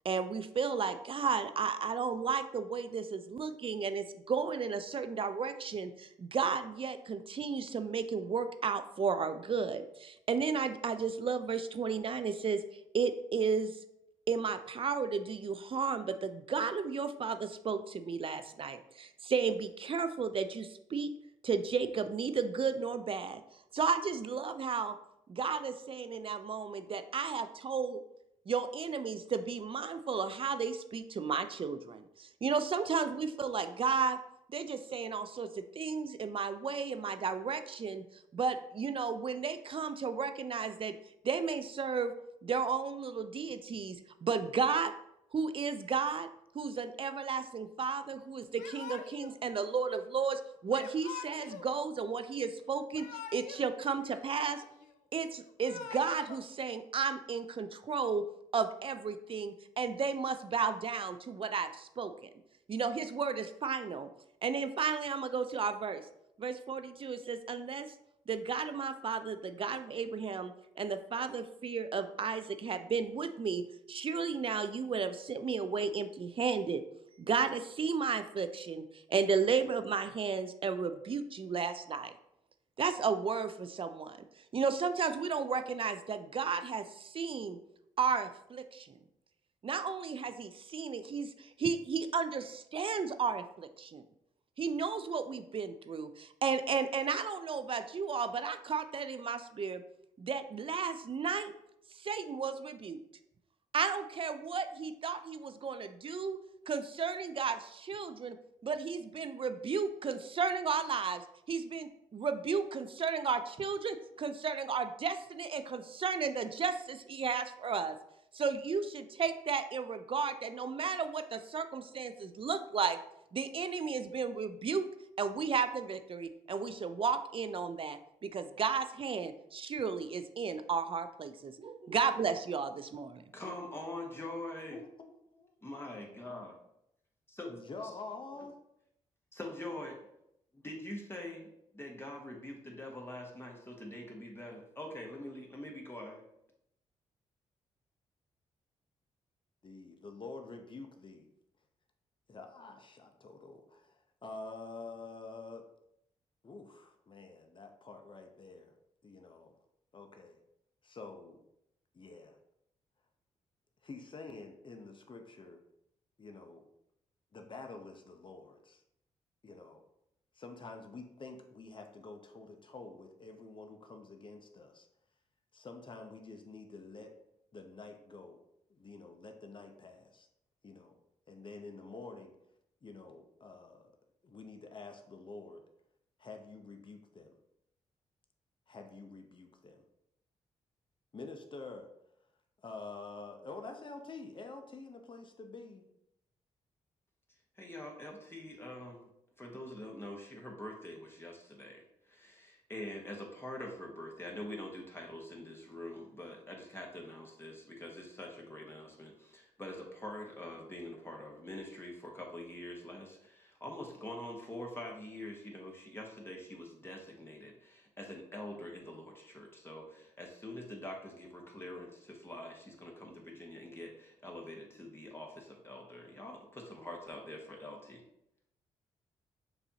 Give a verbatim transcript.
And we feel like, God, I, I don't like the way this is looking and it's going in a certain direction. God yet continues to make it work out for our good. And then I, I just love verse twenty-nine. It says, it is in my power to do you harm, but the God of your father spoke to me last night, saying, be careful that you speak to Jacob neither good nor bad. So I just love how God is saying in that moment that I have told your enemies to be mindful of how they speak to my children. You know, sometimes we feel like, God, they're just saying all sorts of things in my way, in my direction. But, you know, when they come to recognize that they may serve their own little deities, but God, who is God, who's an everlasting Father, who is the King of Kings and the Lord of Lords, what he says goes, and what he has spoken, it shall come to pass. It's, it's God who's saying, I'm in control of everything, and they must bow down to what I've spoken. You know, his word is final. And then finally, I'm going to go to our verse. Verse forty-two, it says, unless the God of my father, the God of Abraham, and the father of fear of Isaac had been with me, surely now you would have sent me away empty-handed. God has seen my affliction and the labor of my hands and rebuked you last night. That's a word for someone. You know, sometimes we don't recognize that God has seen our affliction. Not only has he seen it, he's he he understands our affliction. He knows what we've been through. And, and, and I don't know about you all, but I caught that in my spirit, that last night Satan was rebuked. I don't care what he thought he was going to do concerning God's children, but he's been rebuked concerning our lives. He's been rebuked concerning our children, concerning our destiny, and concerning the justice he has for us. So you should take that in regard that no matter what the circumstances look like, the enemy has been rebuked and we have the victory, and we should walk in on that because God's hand surely is in our hard places. God bless you all this morning. Come on, Joy. My God. So, Joy. So, Joy, did you say that God rebuked the devil last night so today could be better? Okay, let me leave, let me be quiet. The the Lord rebuked thee. Ah, Shatoto. Uh, oof, man, that part right there, you know, okay. So, yeah. He's saying in the scripture, you know, the battle is the Lord's. You know, sometimes we think we have to go toe to toe with everyone who comes against us. Sometimes we just need to let the night go, you know, let the night pass, you know, and then in the morning, you know, uh, we need to ask the Lord, have you rebuked them? Have you rebuked them? Minister, uh, oh, that's L T. L T in the place to be. Hey, y'all, L T, um, for those who don't know, she, her birthday was yesterday. And as a part of her birthday, I know we don't do titles in this room, but I just have to announce this because it's such a great announcement. But as a part of being a part of ministry for a couple of years, last almost going on four or five years, you know, she yesterday she was designated as an elder in the Lord's church. So as soon as the doctors give her clearance to fly, she's going to come to Virginia and get elevated to the office of elder. Y'all put some hearts out there for L T.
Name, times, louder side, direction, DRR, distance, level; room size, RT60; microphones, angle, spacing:
voice 1, 0.0-13.8 14.3-21.1 21.4-23.4 23.7-25.0 25.3-28.0 28.5-34.2 34.5-40.9 41.2-42.1 42.4-44.9 45.3-46.3 46.5-54.6 55.1-58.2 58.5-62.3 62.7-64.1 64.4-66.1 66.4-67.9 68.3-76.8 77.2-82.1 82.8-84.2 84.5-87.6 88.0-89.0 89.6-94.0 94.6-99.8 100.2-101.5 101.9-103.0 103.7-106.4 106.7-108.4 108.6-111.2 111.5-118.0 118.3-123.0 123.3-124.8 125.2-133.2, right 5 dB, 40° right, 10 dB, 0.4 m, -33 dB
Yell / Crying sobbing, 48.6-49.4 50.7-51.7 52.7-53.6 53.9-54.9 55.4-56.4, left 7 dB, 85° left, 0.4 m, -45 dB
voice 2, 133.3-134.8 135.6-136.5 137.3-137.7 138.4-138.5 139.3-140.0 140.6-146.2 197.6-199.0 199.4-228.0, left 1 dB, 20° left, 0 dB, 1.2 m, -45 dB
voice 3, 134.7-135.5 137.5-138.6 149.6-151.3 152.3-155.6 156.4-158.7 159.0-159.5 159.9-160.4 160.8-161.4 161.9-162.4 163.8-165.6 166.2-166.6 167.3-168.8 169.4-169.8 170.3-174.9 175.5-177.1 177.5-178.4 178.7-180.3 180.6-181.0 181.3-182.3 182.8-183.9 184.2-185.6 186.2-187.3 188.7-189.8 191.1-191.9 192.6-195.9, left 3 dB, 40° left, 5 dB, 0.8 m, -48 dB
6.8 x 2.6 x 2.9 m, 0.80 s
supercardioid pair, 55°, 13 cm